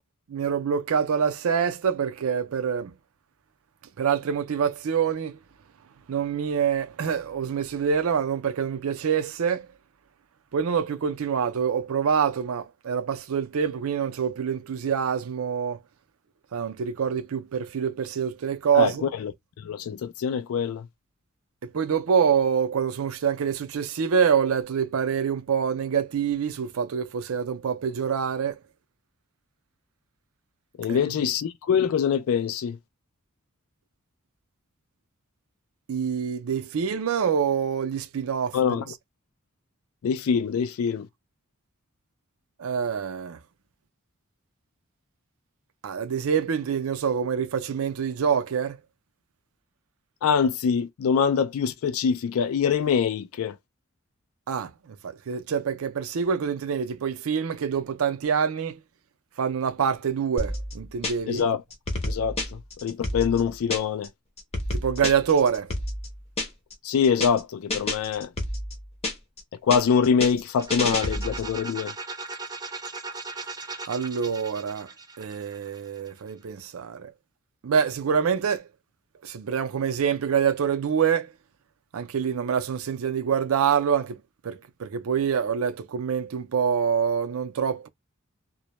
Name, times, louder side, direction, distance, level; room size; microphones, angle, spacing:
voice 1, 0.3-2.9 4.0-5.4 6.1-9.7 10.5-15.8 16.5-19.0 21.6-28.6 30.9-31.0 35.9-38.8 42.6-43.4 45.8-48.8 54.5-58.8 59.4-61.4 64.7-65.7 73.9-74.9 75.2-77.1 77.6-78.7 79.2-81.3 81.9-87.9, right 7 dB, 70° right, 0.4 m, -26 dB
voice 2, 18.7-19.3 19.6-20.9 30.8-32.8 38.5-38.8 40.0-41.1 50.2-53.6 61.3-61.6 62.1-64.1 66.8-68.3 69.6-71.9, left 6 dB, 75° left, 0.3 m, -24 dB
sound 1, 60.4-61.4 61.7-64.1 64.4-66.7 67.0-67.4 67.7-69.4 69.7-71.5, left 1 dB, 30° left, 0.6 m, -30 dB
sound 2, 70.5-76.3, right 3 dB, 20° right, 0.5 m, -38 dB
2.1 x 2.1 x 2.9 m
head